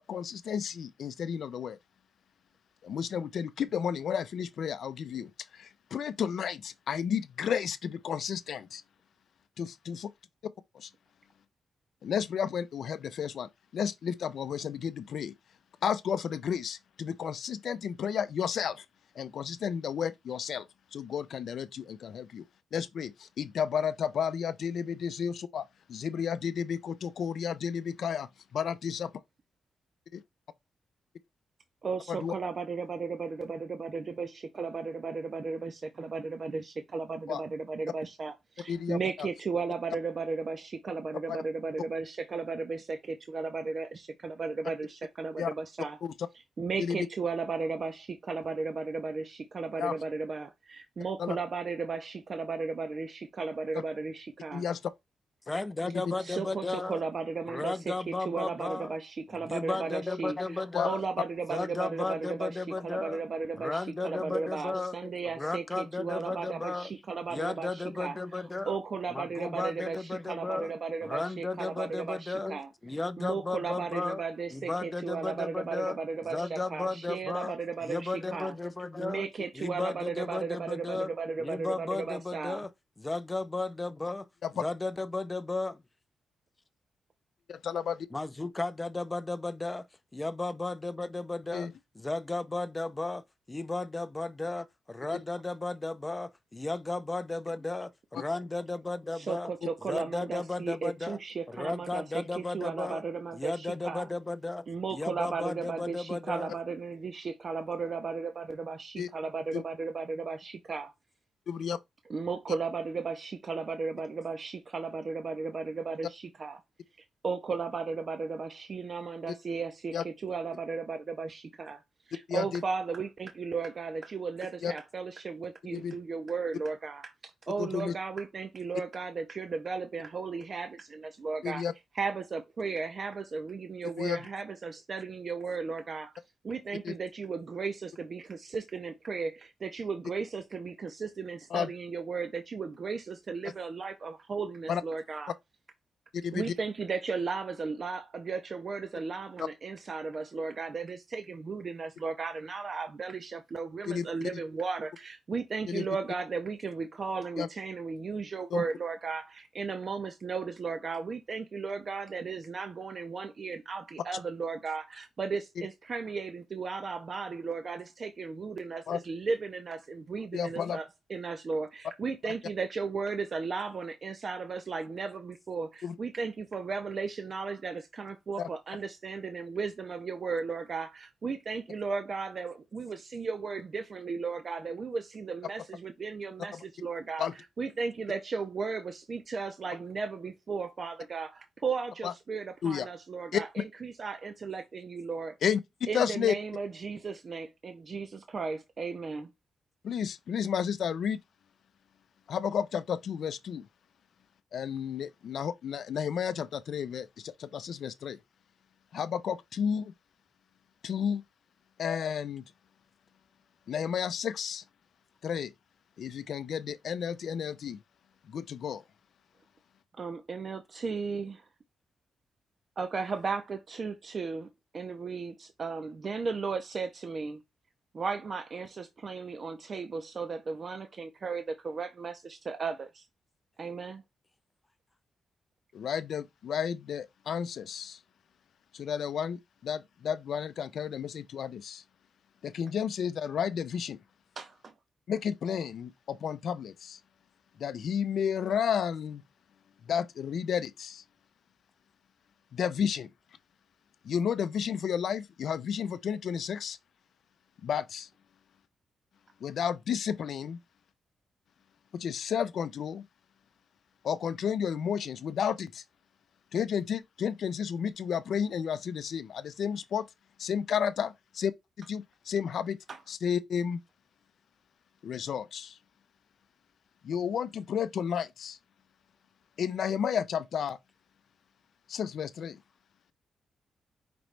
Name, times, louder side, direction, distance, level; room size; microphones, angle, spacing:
voice 1, 0.0-1.8 2.8-8.8 9.6-10.1 10.7-10.9 12.0-15.3 15.8-18.8 19.2-20.7 20.9-22.5 22.7-29.1 30.1-30.2 32.1-32.3 37.3-37.4 38.7-39.3 41.3-41.4 45.4-45.5 46.0-46.3 46.8-47.1 49.8-49.9 51.2-51.4 53.7-53.8 54.5-54.8 60.7-60.9 84.4-84.6 87.5-87.9 91.5-91.7 99.6-99.7 109.0-109.1 109.5-109.6 111.5-111.8 119.9-120.0 122.3-122.6 124.6-124.7 125.7-126.0 127.6-127.9 131.4-131.7 134.0-134.2 136.8-136.9 141.5-141.7 144.7-144.8 146.2-146.5 153.9-154.3 155.7-155.8 157.4-157.5 158.5-158.6 168.9-169.0 170.3-170.8 175.8-176.0 178.4-178.5 186.5-186.6 187.2-187.3 192.0-192.1 192.6-192.9 193.3-193.4 195.4-195.6 195.9-196.3 199.8-201.2 202.3-203.7 204.5-208.2 208.9-209.9 210.8-211.2 211.8-212.5 213.7-214.6 215.2-215.5 216.0-217.8 218.2-218.8 235.7-238.0 238.7-241.8 242.4-244.0 245.1-247.0 247.6-249.2 249.9-251.0 252.5-253.1 254.0-256.8 257.6-258.1 259.4-260.6 261.9-263.0 264.0-265.8 266.5-270.1 270.4-271.5 271.8-272.8 273.1-273.8 275.0-275.8 277.0-278.6 279.6-280.8 281.9-282.6, left 7 dB, 70° left, 0.5 m, -32 dB
voice 2, 31.8-46.0 46.6-54.6 56.2-68.2 68.7-72.7 73.2-78.5 79.0-82.7 99.1-104.1 104.7-110.9 112.1-116.6 117.2-121.8 122.3-131.6 132.0-136.1 136.4-145.3 146.3-187.3 187.6-195.3 195.9-199.3 219.9-221.5 222.8-227.4 227.9-233.1 233.6-234.0 244.4-244.7 272.9-273.0, right 4 dB, 40° right, 0.5 m, -35 dB
voice 3, 55.5-57.0 57.5-59.0 59.3-61.0 61.5-63.2 63.6-66.9 67.3-68.8 69.1-70.7 71.0-74.2 74.5-76.0 76.3-77.6 77.8-79.3 79.5-81.1 81.4-82.7 83.0-84.3 84.6-85.8 88.1-89.8 90.1-91.7 92.0-93.2 93.5-99.5 99.8-101.2 101.5-103.0 103.3-104.6 104.9-106.5, left 2 dB, 15° left, 0.4 m, -34 dB
5.1 x 3.0 x 3.2 m
wide cardioid pair, 140°, 0 cm